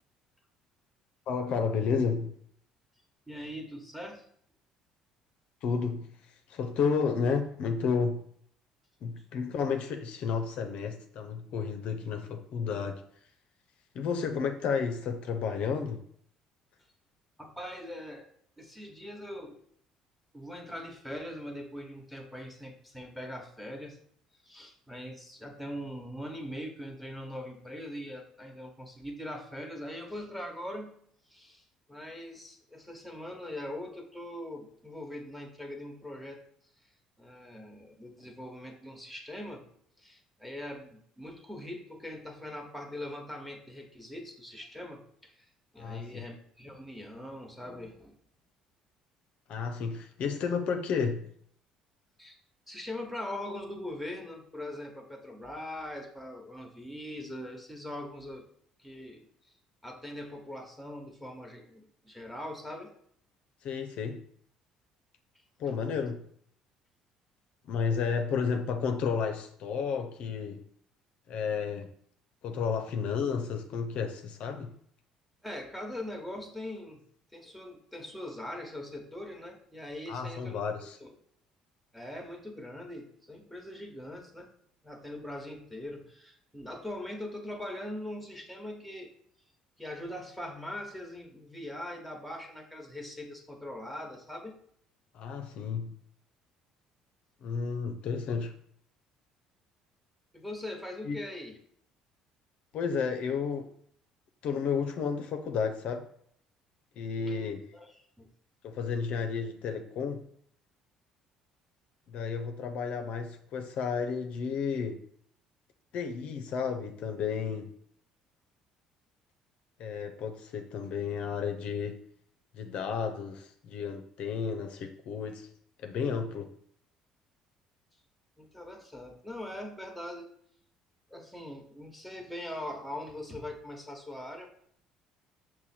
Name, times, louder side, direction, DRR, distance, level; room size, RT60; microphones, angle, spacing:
voice 1, 1.3-2.3 5.6-6.1 6.5-8.3 9.0-13.0 13.9-16.0 45.8-46.2 49.5-51.3 63.6-64.2 65.6-66.3 67.7-70.6 71.3-71.9 72.4-74.7 80.1-81.0 95.1-95.9 97.4-98.5 101.1-101.2 102.7-103.7 104.4-106.1 107.0-107.6 108.6-110.3 112.1-115.0 115.9-117.7 119.8-122.0 122.5-125.5 125.8-126.5, left 6 dB, 60° left, 6 dB, 0.5 m, -32 dB
voice 2, 3.3-4.2 17.4-18.3 18.6-19.6 20.3-24.0 24.4-30.9 31.3-36.4 37.2-39.7 40.0-45.5 45.7-48.2 52.2-52.4 52.7-58.5 58.8-59.3 59.8-62.9 75.4-77.0 77.3-80.6 81.0-81.1 81.9-84.5 84.8-89.1 89.8-94.6 100.3-101.6 107.2-108.3 128.4-130.3 131.1-134.5, left 1 dB, ahead, 3 dB, 1.0 m, -41 dB
5.9 x 2.1 x 4.2 m, 0.63 s
hypercardioid pair, 55°, 2 cm